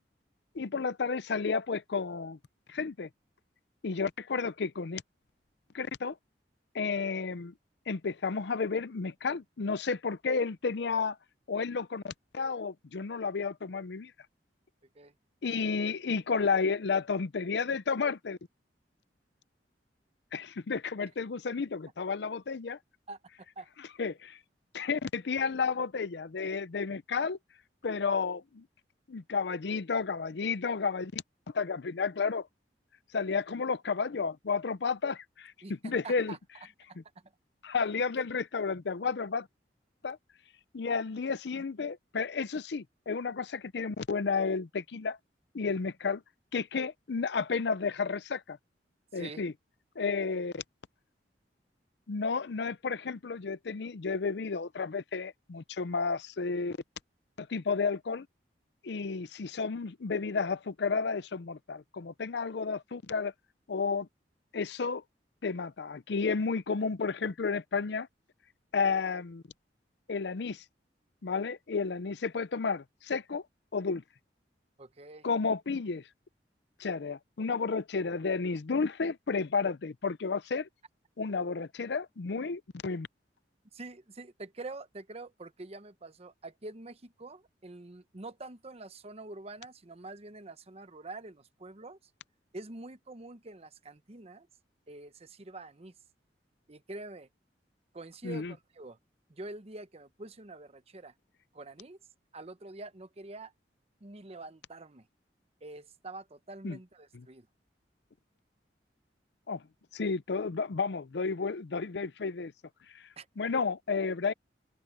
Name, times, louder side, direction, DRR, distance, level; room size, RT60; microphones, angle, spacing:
voice 1, 0.5-2.4 2.7-3.1 3.8-5.0 5.7-6.2 6.7-7.5 7.9-11.2 11.5-14.1 15.4-18.4 20.3-22.8 24.0-24.4 24.7-27.4 27.8-28.6 29.1-31.2 31.5-32.5 33.1-35.5 35.8-36.3 37.0-37.1 37.6-39.5 40.0-40.2 40.7-45.2 45.5-46.2 46.5-48.6 49.1-49.5 50.0-50.6 52.1-56.8 57.4-58.3 58.8-63.3 63.7-64.1 64.5-65.0 65.4-68.1 68.7-69.4 70.1-70.6 71.2-73.4 73.7-74.0 75.2-76.0 76.8-80.7 81.2-83.1 98.2-98.5 106.6-106.8 107.1-107.3 109.5-109.6 109.9-112.5 112.9-113.0 113.4-114.3, left 5 dB, 65° left, 0.6 m, -32 dB
voice 2, 23.1-23.7 35.6-36.4 36.9-37.0 37.2-37.3 49.1-49.4 74.8-75.3 83.7-92.0 92.5-94.5 94.9-95.9 96.7-97.3 97.9-99.0 99.3-101.1 101.5-102.0 102.3-103.5 104.0-105.1 105.6-107.5 113.2-113.3, right 2 dB, 35° right, 0.9 m, -46 dB
open air
head